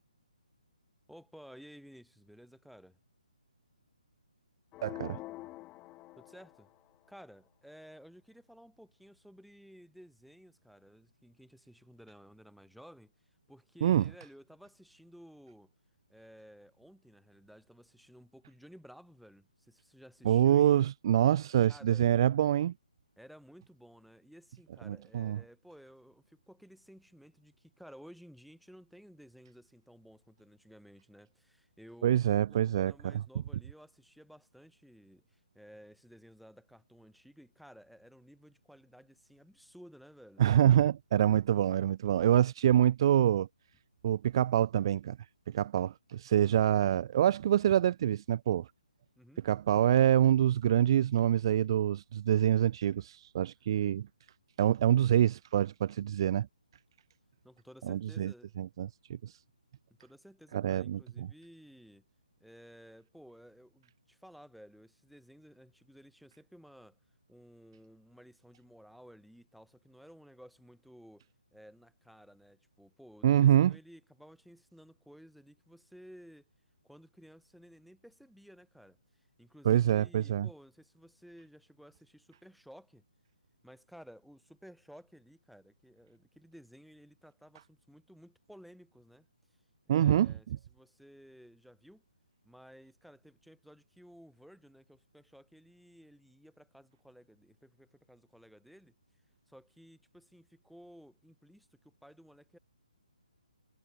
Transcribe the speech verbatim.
Opa, e aí, Vinícius, beleza, cara? Tá, cara. Tudo certo? Cara, é, hoje eu queria falar um pouquinho sobre desenhos, cara, que, que a gente assistiu quando era, quando era mais jovem, porque, Hum, velho, eu tava assistindo. é, ontem, na realidade, eu tava assistindo um pouco de Johnny Bravo, velho. Não sei se você já assistiu aí. os... Nossa, esse Cara, desenho era bom, hein? era muito bom, né? E assim, Era cara, muito bom. é, pô, eu, eu fico com aquele sentimento de que, cara, hoje em dia a gente não tem desenhos assim tão bons quanto era antigamente, né? Eu, Pois é, quando, pois quando é, eu era mais cara. novo ali, eu assistia bastante é, esses desenhos da, da Cartoon antiga e, cara, é- era um nível de qualidade assim absurdo, né, velho? Era muito bom, era muito bom. Eu assistia muito o Pica-Pau também, cara. Pica-Pau. Você já... Eu acho que você já deve ter visto, né, pô? Uhum. Pica-Pau é um dos grandes nomes aí dos, dos desenhos antigos. Acho que é um, é um dos reis, pode, pode-se dizer, né? Não, com toda É um dos reis dos certeza. desenhos antigos. Com toda certeza, Cara, é cara. muito bom. Inclusive, é, pô, é, eu te falar, velho, esses desenhos antigos eles tinham sempre uma, um- uma lição de moral ali e tal, só que não era um negócio muito é, na cara, né? Tipo, pô, o desenho Uhum. ele acabava te ensinando coisas ali que você, quando criança, você nem, nem percebia, né, cara? Pois é, pois Inclusive, é. pô, não sei se você já chegou a assistir Super Choque. Mas, cara, o Super Choque ali, cara, que, eh, aquele desenho, ele, ele tratava assuntos muito, muito polêmicos, né? É, Uhum. não sei se você já viu, mas, cara, teve, tinha um episódio que o Virgil, né, que é o Super Choque, ele, ele ia pra casa do colega dele, foi, foi, foi pra casa do colega dele, só que, tipo assim, ficou implícito que o pai do moleque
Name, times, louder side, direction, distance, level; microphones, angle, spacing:
voice 1, 1.1-3.0 6.2-6.7 7.1-15.7 16.1-20.9 21.7-22.1 23.2-40.4 49.2-49.5 57.4-58.5 60.0-62.1 62.4-67.0 67.3-76.5 76.8-83.0 83.6-89.3 89.9-90.5 90.7-92.0 92.4-99.0 99.5-102.6, equal, ahead, 2.4 m, -56 dB
sound 1, 4.7-6.8, left 18 dB, 15° left, 0.8 m, -46 dB
voice 2, 4.8-5.2 13.8-14.0 20.3-22.7 24.9-25.4 32.0-32.9 40.4-43.5 44.0-45.2 45.5-48.7 49.4-54.1 54.6-56.5 57.9-58.3 58.6-59.4 60.5-61.3 73.2-73.7 79.7-80.5 89.9-90.3, right 11 dB, 35° right, 0.3 m, -26 dB
figure-of-eight pair, 140°, 4 cm